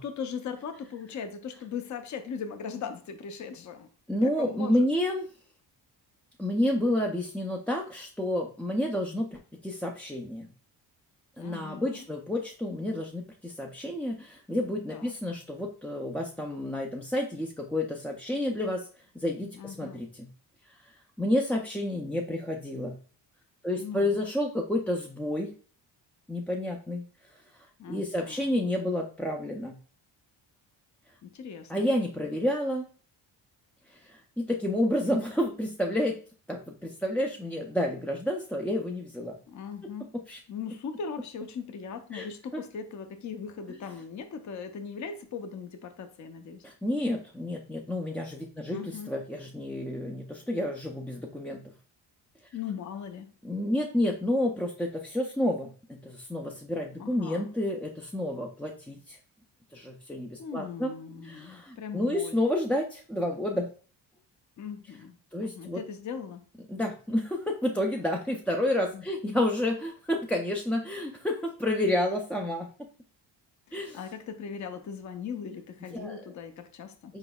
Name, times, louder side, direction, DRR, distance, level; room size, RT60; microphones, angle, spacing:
voice 1, 0.0-3.9 4.2-4.8 11.4-12.1 14.9-15.1 19.6-20.0 23.8-24.2 27.8-28.7 31.2-31.9 39.5-40.2 40.5-46.6 48.7-49.1 52.5-53.3 57.0-57.5 60.4-62.4 64.6-66.5 68.9-69.4 73.7-77.2, left 6 dB, 40° left, 7 dB, 0.7 m, -39 dB
voice 2, 4.1-5.3 6.4-10.5 11.4-18.9 19.1-20.3 20.7-20.8 21.2-23.0 23.6-25.5 26.3-27.0 27.5-29.8 31.7-32.8 33.9-36.2 36.5-39.4 40.3-40.4 42.1-42.3 42.5-42.6 46.6-51.7 53.4-59.2 59.7-60.9 61.2-63.7 65.3-65.8 66.7-72.7 73.7-74.0 75.9-76.2 77.1-77.2, left 1 dB, 5° left, 0 dB, 0.4 m, -30 dB
4.1 x 3.9 x 2.2 m, 0.40 s
cardioid pair, 85°, 44 cm